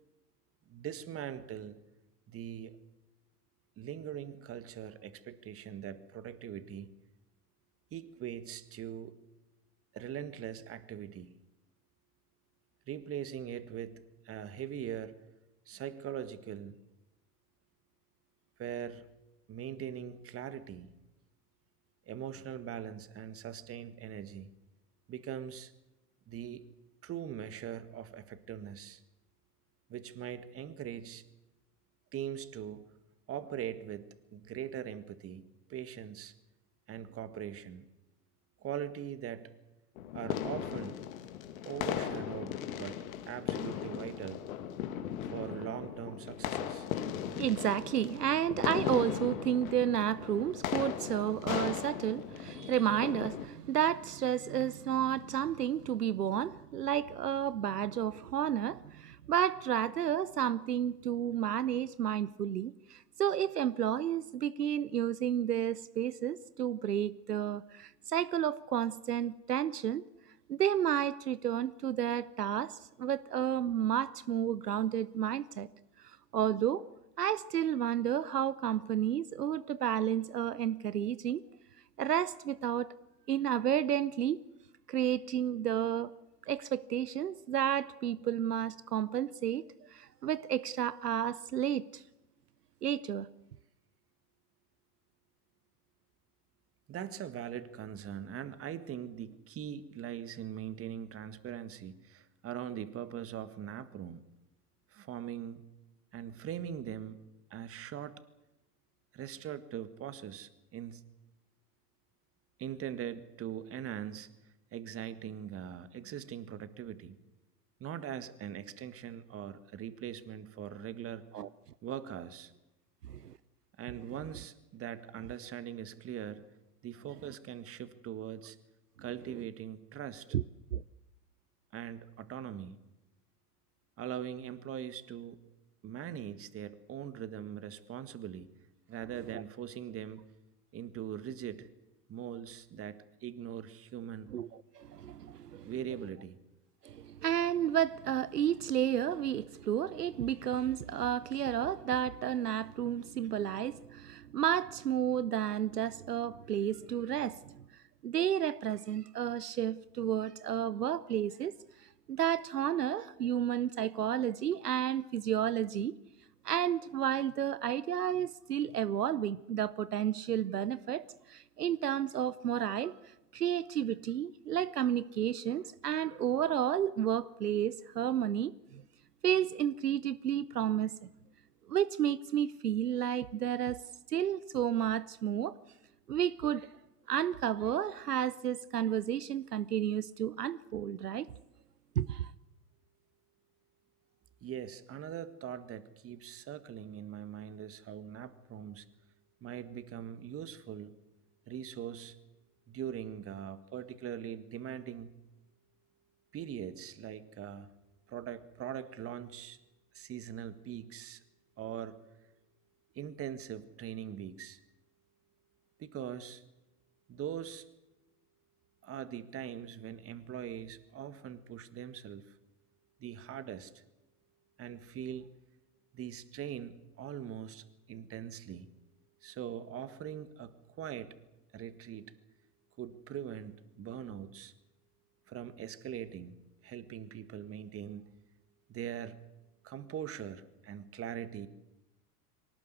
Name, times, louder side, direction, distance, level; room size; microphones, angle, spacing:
voice 1, 0.7-1.8 2.3-2.8 3.8-6.9 7.9-9.2 9.9-11.3 12.9-15.2 15.7-16.8 18.6-19.1 19.5-20.9 22.1-24.5 25.1-25.7 26.3-26.6 27.0-29.0 29.9-31.3 32.1-32.9 33.3-36.3 36.9-37.9 38.6-39.5 40.1-41.0 41.7-44.5 45.3-46.9 96.9-104.2 104.9-105.7 106.1-107.2 107.5-108.2 109.1-111.1 112.6-114.3 114.7-117.2 117.8-121.3 121.8-122.5 123.8-126.4 126.8-128.6 129.0-130.3 131.7-132.8 134.0-135.5 135.8-138.5 138.9-140.3 140.7-141.7 142.1-144.3 145.6-146.4 194.4-198.9 199.4-201.0 201.5-202.2 202.7-205.2 206.3-207.7 208.1-209.6 209.9-211.2 211.6-212.0 212.9-214.6 215.8-216.4 217.1-217.7 218.8-222.3 223.0-223.8 224.6-225.4 225.9-228.7 229.2-231.2 231.5-232.2 232.8-234.5 235.3-236.3 236.6-238.1 238.7-239.2 239.6-241.5, right 10 dB, 30° right, 1.8 m, -41 dB
sound 1, 40.0-53.5, left 10 dB, 60° left, 2.3 m, -37 dB
voice 2, 47.2-70.0 70.5-75.7 76.3-76.8 77.2-81.4 82.0-82.9 83.3-84.4 84.9-86.1 86.5-89.6 89.9-92.0 92.8-93.3 121.3-121.5 123.1-123.3 130.3-130.4 130.7-130.8 139.3-139.4 144.3-144.5 144.8-145.7 146.8-157.5 158.0-161.5 162.1-165.9 166.4-172.9 173.3-178.8 179.2-180.9 181.7-183.8 184.1-185.6 186.1-186.7 187.1-191.3 192.0-192.3, right 10 dB, 80° right, 0.8 m, -31 dB
24.0 x 18.5 x 8.2 m
figure-of-eight pair, 90°, 47 cm